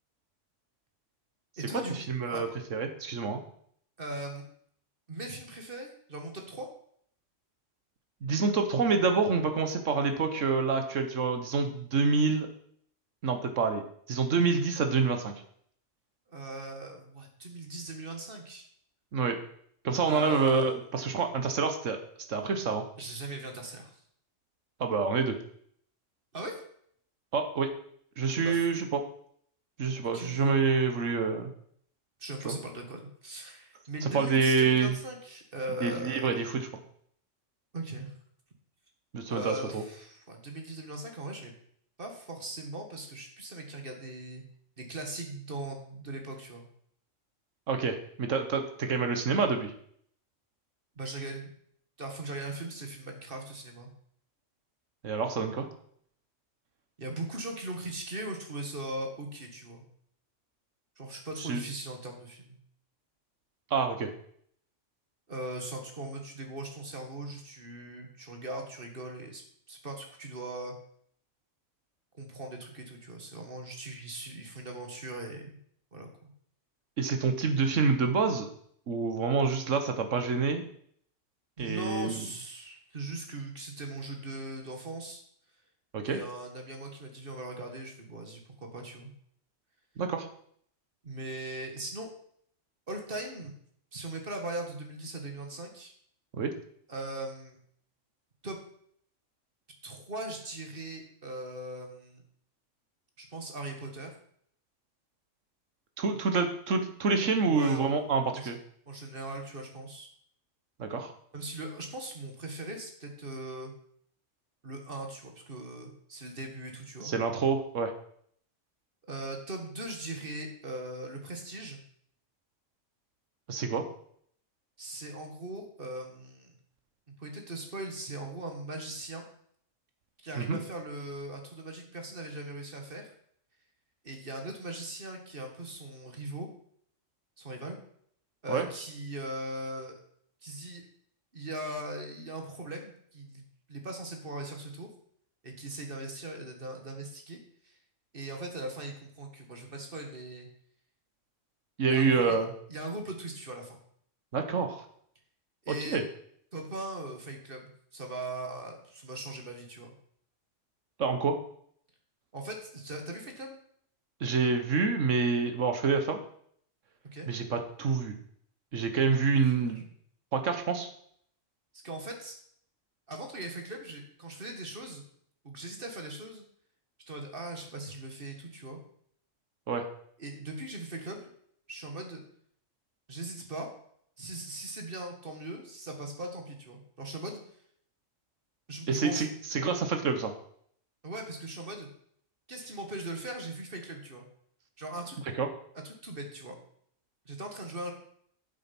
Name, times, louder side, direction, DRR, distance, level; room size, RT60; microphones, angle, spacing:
voice 1, 1.6-2.0 2.3-2.4 4.0-4.4 5.1-6.7 16.3-18.7 20.0-20.8 23.0-24.0 26.3-26.6 28.4-28.7 30.1-30.3 32.2-36.3 37.7-38.2 39.3-41.5 42.0-44.4 44.8-46.7 51.0-51.5 52.0-53.9 57.0-59.8 61.0-62.6 65.3-69.4 69.7-70.7 72.2-75.6 75.9-76.3 81.6-85.2 86.0-89.1 91.0-92.1 92.9-93.5 93.9-95.9 96.9-97.6 98.4-98.6 99.8-102.2 103.2-104.1 107.4-108.1 108.3-108.5 108.9-110.1 111.3-113.7 114.6-117.1 119.1-121.8 124.8-126.5 127.1-129.2 130.2-133.1 134.0-136.5 137.4-137.8 138.4-140.0 140.4-140.8 141.3-144.9 145.4-147.4 147.6-147.8 148.1-150.5 151.8-152.4 152.7-153.8 155.7-156.0 156.5-159.9 162.3-163.6 167.1-167.3 169.6-169.8 171.8-172.4 173.1-175.0 175.4-176.4 177.1-178.8 180.2-181.3 181.7-182.2 183.1-183.7 184.2-187.4 188.7-189.3 191.0-191.9 192.5-194.2 194.8-195.2 195.8-196.6 197.3-197.9, right 2 dB, 45° right, 3 dB, 2.1 m, -39 dB
voice 2, 2.1-3.4 8.2-12.5 13.2-13.8 14.1-15.3 19.1-19.4 19.8-22.0 22.3-22.9 24.8-25.4 27.3-27.7 28.2-29.0 29.8-31.5 32.4-32.6 34.0-35.0 35.8-36.6 39.1-39.8 47.7-49.7 55.0-55.7 61.4-61.6 63.7-64.1 77.0-78.5 78.9-80.6 81.6-82.3 85.9-86.2 90.0-90.3 96.4-96.5 106.0-108.6 110.8-111.1 117.0-117.9 123.5-123.8 130.4-130.6 138.5-138.7 151.8-152.5 154.3-154.8 155.7-156.0 161.0-161.4 164.2-166.2 167.3-168.1 168.7-169.8 170.3-170.9 179.7-179.8 188.9-190.3 195.4-195.5, right 5 dB, 80° right, 6 dB, 1.6 m, -27 dB
9.3 x 7.7 x 6.1 m, 0.64 s
omnidirectional pair, 1.3 m